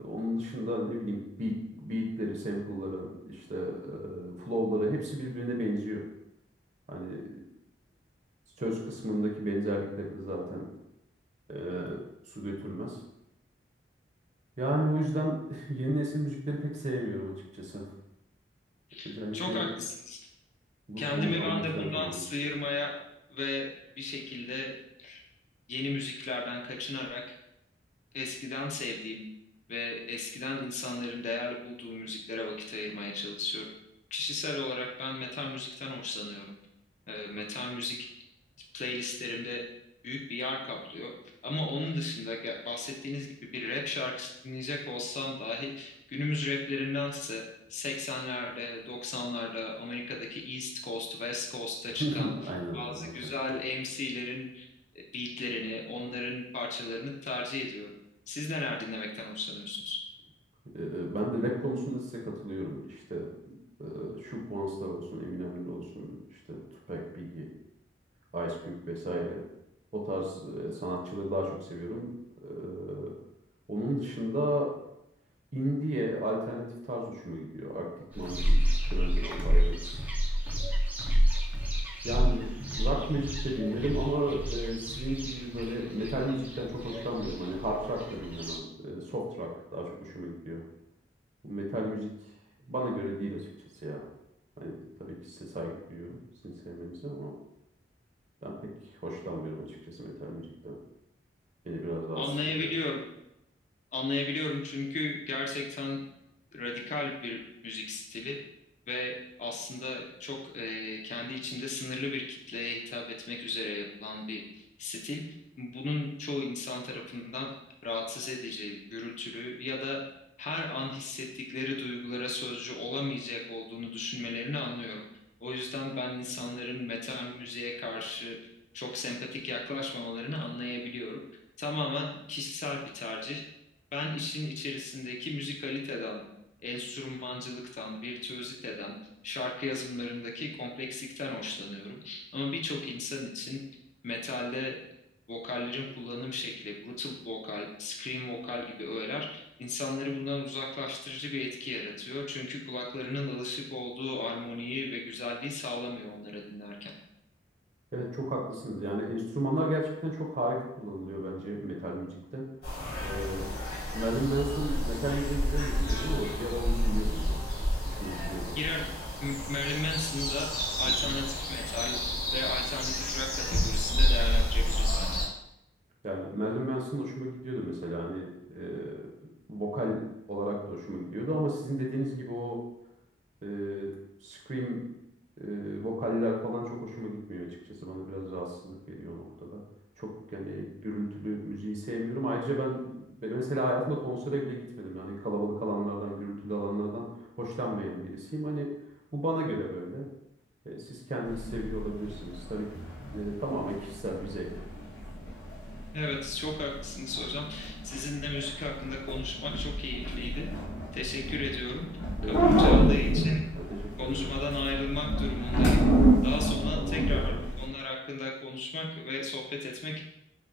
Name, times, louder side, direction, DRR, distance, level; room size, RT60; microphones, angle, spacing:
voice 1, 0.0-1.5 1.8-6.0 6.9-7.4 8.6-10.7 11.5-12.0 12.3-13.0 14.6-17.9 19.0-19.6 20.9-22.2 52.0-53.3 60.7-66.1 66.5-66.6 66.9-67.5 68.3-69.4 69.9-72.1 72.4-73.1 73.7-74.7 75.5-77.9 78.1-79.9 82.0-90.6 91.4-92.1 92.6-93.4 93.8-94.0 94.6-94.7 95.0-96.2 96.4-97.3 98.4-98.7 99.0-100.8 101.6-102.2 102.6-102.7 157.9-162.4 163.0-163.5 163.9-167.4 167.8-168.6 170.8-171.1 176.0-179.1 179.5-182.6 183.4-183.9 184.2-184.8 185.4-187.5 187.8-189.3 189.5-189.6 190.0-197.1 197.4-198.7 199.1-200.1 200.6-202.7 203.1-204.5 212.2-213.3 213.6-214.3 216.8-217.4, right 1 dB, 40° right, 0 dB, 0.7 m, -34 dB
voice 2, 18.9-20.2 21.0-23.0 23.3-23.7 24.0-24.7 25.0-25.2 25.7-27.2 28.1-29.2 29.7-33.7 34.1-36.5 37.1-38.0 38.7-39.6 40.0-41.1 41.4-43.3 43.5-47.4 47.7-54.7 55.1-57.9 58.3-60.0 102.2-103.0 103.9-106.0 106.5-108.4 108.9-109.1 109.4-115.2 115.6-117.5 117.8-120.0 120.4-125.0 125.4-128.4 128.7-131.2 131.6-133.4 133.9-136.2 136.6-138.9 139.2-143.6 144.0-144.8 145.3-156.9 168.6-168.9 169.2-175.2 205.9-210.5 210.9-211.9 212.2-213.4 214.0-215.8 216.2-220.0, left 3 dB, 45° left, 0 dB, 0.5 m, -35 dB
sound 1, 78.1-88.6, equal, 10° right, 0.4 m, -29 dB
sound 2, 162.6-175.2, equal, 60° left, 1.4 m, -30 dB
sound 3, 201.2-217.7, right 1 dB, 80° left, 0.9 m, -28 dB
5.7 x 2.2 x 2.6 m, 0.81 s
head